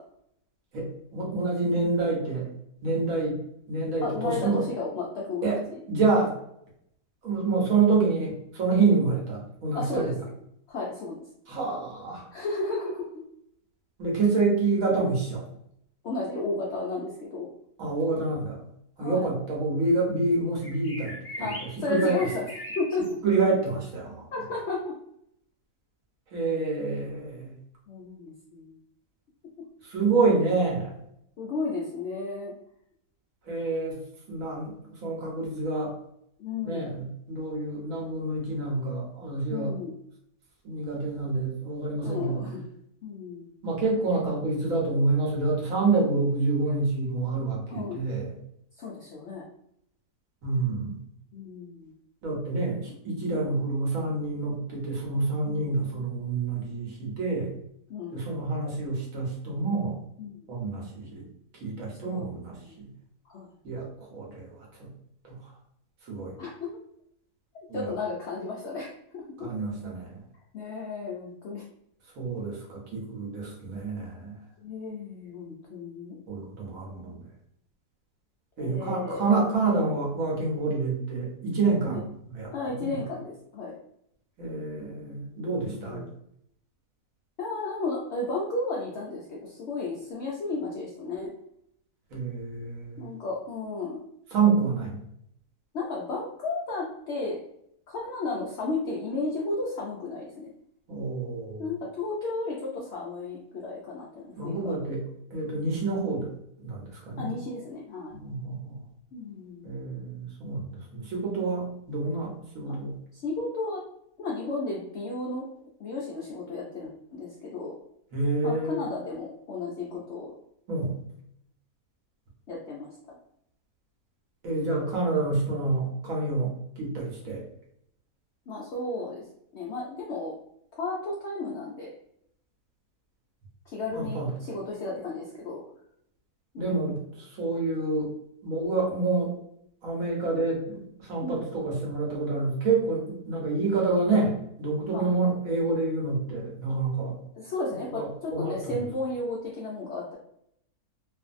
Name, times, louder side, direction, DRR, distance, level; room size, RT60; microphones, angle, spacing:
voice 1, 0.7-2.5 2.8-3.4 3.7-4.6 5.4-5.6 5.9-6.3 7.2-10.1 11.5-12.2 14.0-15.4 17.8-18.6 19.0-21.5 21.9-22.2 23.2-24.3 26.3-27.5 29.8-30.9 33.5-34.0 34.3-35.9 36.6-39.7 40.6-42.5 43.6-48.4 50.4-51.0 52.2-57.6 58.1-60.0 60.5-61.2 61.6-62.9 63.6-64.9 65.3-65.4 66.1-66.3 67.7-67.9 69.4-70.2 72.2-74.4 76.3-77.2 78.6-82.0 82.3-83.0 84.4-86.0 92.1-93.1 94.3-95.0 100.9-101.7 104.4-105.0 105.3-106.3 106.6-107.3 108.1-108.8 109.6-112.9 118.1-118.8 120.7-121.0 124.4-127.4 133.9-134.3 136.6-138.1 138.4-139.3 139.8-147.1 148.0-148.6, right 3 dB, 60° right, -3 dB, 1.2 m, -28 dB
voice 2, 4.0-5.8 9.7-10.1 10.7-11.2 12.3-13.1 16.0-17.5 19.0-19.3 21.4-22.4 22.8-23.2 24.3-24.9 27.9-28.8 31.4-32.5 36.4-36.9 39.5-39.9 42.0-42.7 43.0-43.5 47.7-48.0 48.8-49.5 51.3-51.9 53.3-53.5 55.4-55.8 57.9-58.3 60.2-60.4 62.0-62.2 62.6-62.7 63.3-63.5 66.4-66.7 67.7-69.5 70.5-71.6 74.6-76.2 78.6-79.3 81.8-82.0 82.5-83.7 85.7-86.1 87.4-91.3 93.0-94.0 95.7-97.4 97.9-100.5 101.6-104.8 107.2-108.1 109.1-109.7 112.7-112.8 113.1-113.8 114.2-115.4 115.8-117.7 118.4-120.3 122.5-122.9 128.5-129.3 129.5-130.3 130.7-131.9 133.7-135.6 136.5-136.8 141.2-141.5 144.9-145.0 147.4-150.2, left 3 dB, 85° left, -4 dB, 0.6 m, -33 dB
sound 1, 20.6-23.1, left 1 dB, 20° left, 0.8 m, -39 dB
2.5 x 2.5 x 2.5 m, 0.73 s
omnidirectional pair, 1.7 m